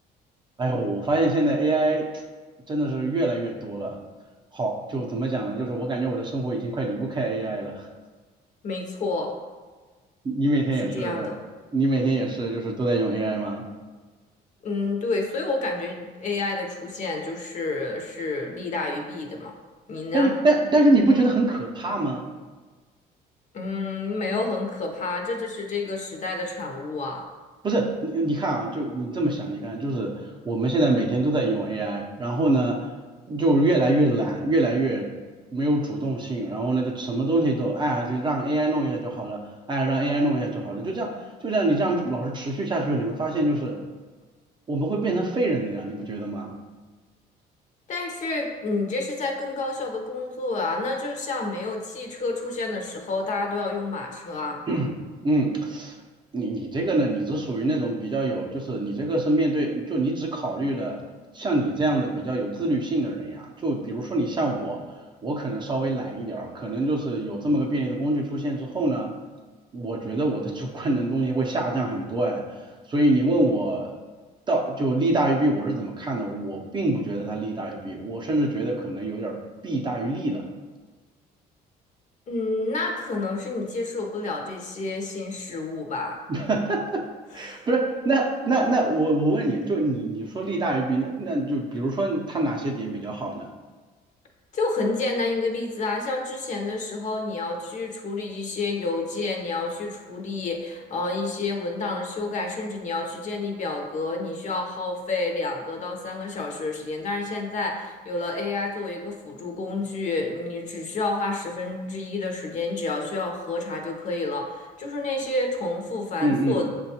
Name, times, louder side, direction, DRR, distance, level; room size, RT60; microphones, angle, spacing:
voice 1, 0.6-2.1 2.7-4.1 4.5-7.9 10.2-11.3 11.7-13.6 20.1-22.3 27.6-32.8 33.3-35.1 35.5-41.1 41.4-43.8 44.7-46.5 54.7-54.9 55.2-56.0 56.3-61.0 61.3-64.8 65.2-69.1 69.7-72.4 72.9-73.9 74.5-79.4 79.6-80.4 86.3-87.0 87.3-93.5 116.2-116.6, right 2 dB, 30° right, 0 dB, 0.6 m, -25 dB
voice 2, 8.6-9.3 10.9-11.4 14.6-19.5 19.9-20.3 23.5-27.2 47.9-54.6 82.3-86.2 87.5-87.6 94.5-116.7, left 3 dB, 45° left, 2 dB, 0.7 m, -29 dB
6.7 x 2.2 x 2.8 m, 1.4 s
cardioid pair, 110°, 17 cm